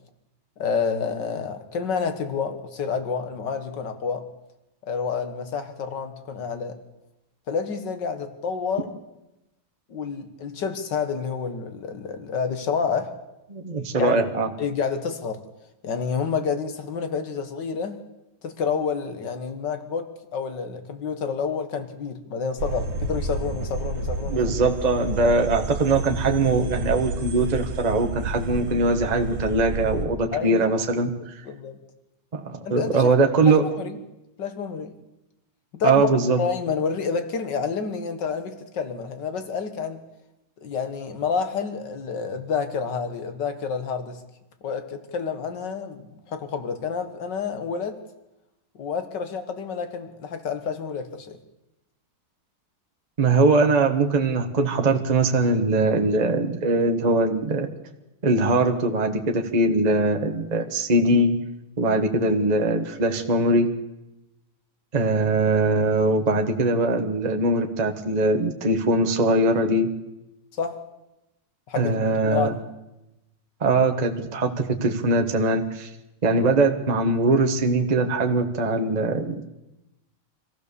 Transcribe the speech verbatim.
آه، كل ما لها تقوى وتصير أقوى، المعالج يكون أقوى، الر- مساحة الرام تكون أعلى. فالأجهزة قاعدة تتطور، والشيبس هذا اللي هو ال- ال- ال- هذه الشرائح الشرائح قاعدة اه. إيه، قاعدة تصغر. يعني هم قاعدين يستخدمونها في أجهزة صغيرة. تذكر أول يعني الماك بوك أو ال- الكمبيوتر الأول كان كبير، بعدين صغر، قدروا يصغرون يصغرون يصغرون يصغرون. بالظبط آه. ده اعتقد ان هو كان حجمه، يعني اول كمبيوتر اخترعوه كان حجمه ممكن يوازي حجم ثلاجة او اوضة كبيرة أي مثلا. بالضبط بالضبط. أنت أنت هو ده شفت فلاش كله. ميموري؟ فلاش ميموري. أنت اه أخبرني يا بالظبط. أيمن، وري ذكرني علمني. أنت أبيك تتكلم الحين، أنا بسألك عن يعني مراحل ال- الذاكرة هذه، الذاكرة الهارد ديسك، وأتكلم عنها بحكم خبرتك. أنا أنا ولدت وأذكر أشياء قديمة، لكن لحقت على الفلاش ميموري أكثر شيء. ما هو انا ممكن اكون حضرت مثلا ال- ال- ال- اللي هو ال- الهارد، وبعد كده في السي دي، وبعد كده ال- الفلاش ميموري، آه وبعد كده بقى الميموري بتاعت ال- التليفون الصغيرة دي. صح؟ حقت آه, الجوال. آه كانت بتتحط في التليفونات زمان. يعني بدأت مع مرور السنين كده الحجم بتاع ال-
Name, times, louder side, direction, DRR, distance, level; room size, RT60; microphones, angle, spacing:
voice 1, 0.6-4.3 4.8-6.8 7.5-8.9 9.9-13.1 14.0-14.2 14.6-15.4 15.8-18.0 18.4-24.5 30.3-30.7 31.5-31.8 32.7-33.1 33.5-34.0 34.4-34.9 35.7-36.1 36.4-40.0 40.6-44.2 44.6-48.0 48.8-51.4 70.6-70.8 71.7-72.5, left 6 dB, 60° left, 8 dB, 2.2 m, -29 dB
voice 2, 13.5-14.5 24.3-31.3 32.3-33.7 35.8-36.4 53.2-57.7 58.2-61.3 61.8-63.7 64.9-69.9 71.8-72.5 73.6-75.9 76.2-79.5, right 2 dB, 25° right, 4 dB, 1.3 m, -21 dB
sound 1, 22.6-30.0, right 2 dB, 65° right, 2.1 m, -30 dB
25.5 x 15.5 x 7.0 m, 0.95 s
omnidirectional pair, 2.3 m